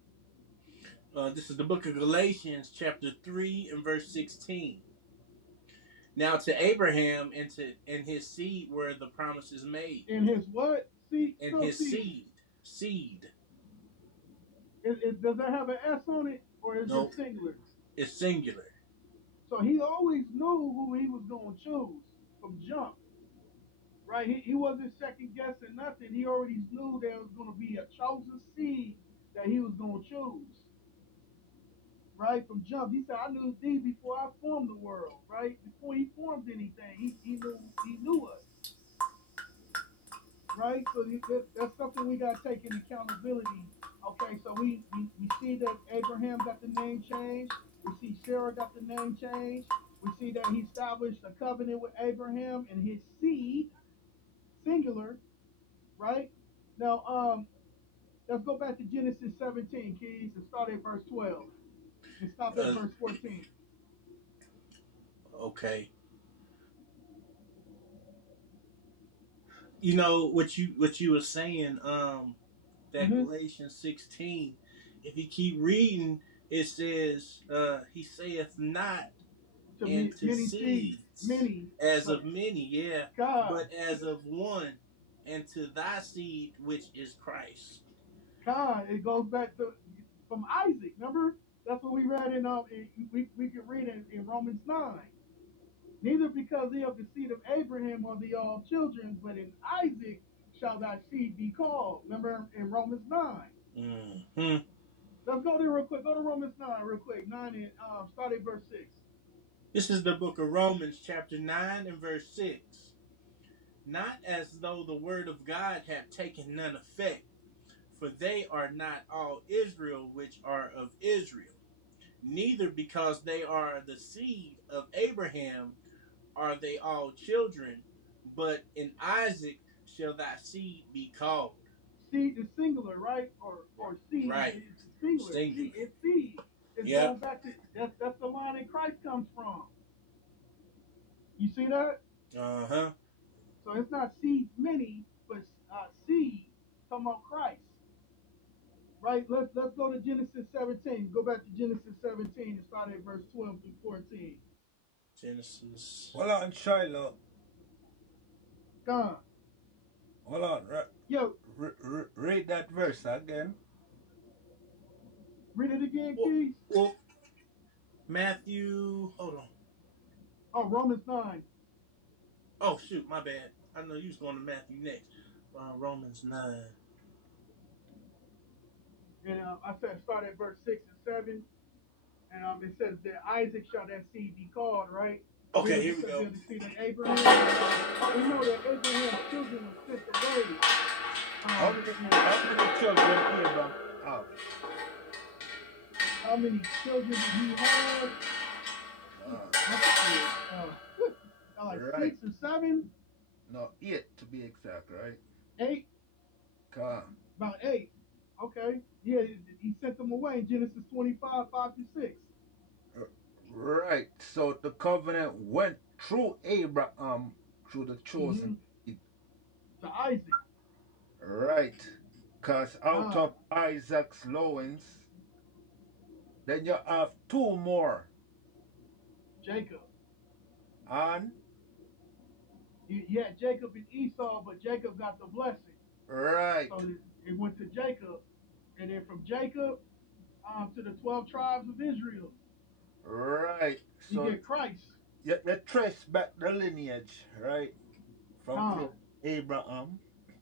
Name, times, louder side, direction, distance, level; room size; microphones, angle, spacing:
voice 1, 0.8-4.8 5.7-5.8 6.2-10.0 11.4-12.2 12.6-13.2 16.9-17.1 18.0-18.7 62.0-62.2 62.6-62.8 65.3-65.9 69.5-72.3 72.9-76.2 76.5-79.1 79.8-81.4 81.8-83.1 83.5-84.8 85.3-87.8 103.8-104.6 109.7-112.9 113.9-117.2 118.0-121.5 122.2-125.7 126.4-127.8 128.2-129.5 129.9-131.5 133.8-133.9 134.2-134.5 135.3-135.5 136.8-137.1 142.3-142.9 155.2-156.2 166.2-166.3 166.7-166.9 168.1-169.5 172.6-173.5 173.7-175.2 175.5-176.7 185.5-186.2 186.6-186.7 190.1-190.2, right 4 dB, 75° right, 0.4 m, -33 dB
voice 2, 10.1-10.8 11.1-12.1 14.8-16.4 16.6-17.5 19.5-22.0 22.4-22.9 24.1-28.9 29.3-30.4 32.2-35.5 35.8-38.4 40.5-43.7 44.0-47.5 47.8-49.6 50.0-53.6 54.7-55.2 56.0-56.2 56.8-57.4 58.3-61.5 62.2-63.4 73.0-73.3 79.8-80.9 81.2-81.7 82.0-82.2 83.2-84.0 88.5-89.7 90.3-91.3 91.7-95.0 96.0-100.2 100.6-103.5 105.3-108.8 132.1-134.6 135.0-136.3 136.8-137.3 137.7-139.6 141.4-141.9 143.7-145.0 145.3-145.4 145.7-146.4 146.9-147.5 149.0-153.6 153.8-154.3 158.9-159.2 161.1-161.3 165.5-166.5 170.5-171.4 179.2-180.8 181.1-181.4 182.3-185.2 185.6-187.8 188.1-190.6 191.4-192.2 196.2-198.1 199.3-201.1 201.6-202.9 205.6-205.8 207.4-207.9 208.4-208.8 209.0-209.3 209.6-211.7 212.0-212.1 218.1-218.6 219.8-220.2 222.9-223.2 229.4-229.6 232.9-233.7 233.9-235.5 236.7-237.0 237.3-238.2 238.8-239.7 240.4-242.3 244.1-244.8 248.5-248.9, left 5 dB, 70° left, 1.2 m, -34 dB
sound 1, 37.1-37.2 37.4-37.9 38.1-38.2 38.6-38.7 39.0-42.8 43.1-43.9 44.2-44.6 44.9-45.0 45.3-47.2 47.5-48.0 48.2-48.3 48.6-50.8, right 3 dB, ahead, 0.6 m, -37 dB
voice 3, 156.1-157.1 160.3-160.9 161.6-163.5 191.6-191.9 192.2-193.7 194.0-194.2 199.1-199.5 201.7-202.1 203.5-205.2 206.7-207.1 212.9-213.1 213.4-217.3 217.7-218.5 218.9-219.0 221.2-222.0 222.4-224.9 226.5-228.0 230.9-231.3 236.1-236.7 243.0-244.3 245.2-247.7 248.5-248.9 249.2-250.0, right 3 dB, 60° right, 0.9 m, -32 dB
sound 2, 187.0-195.7 195.9-199.0 199.5-200.7, left 3 dB, 90° left, 1.4 m, -29 dB
3.3 x 2.3 x 2.7 m
omnidirectional pair, 1.5 m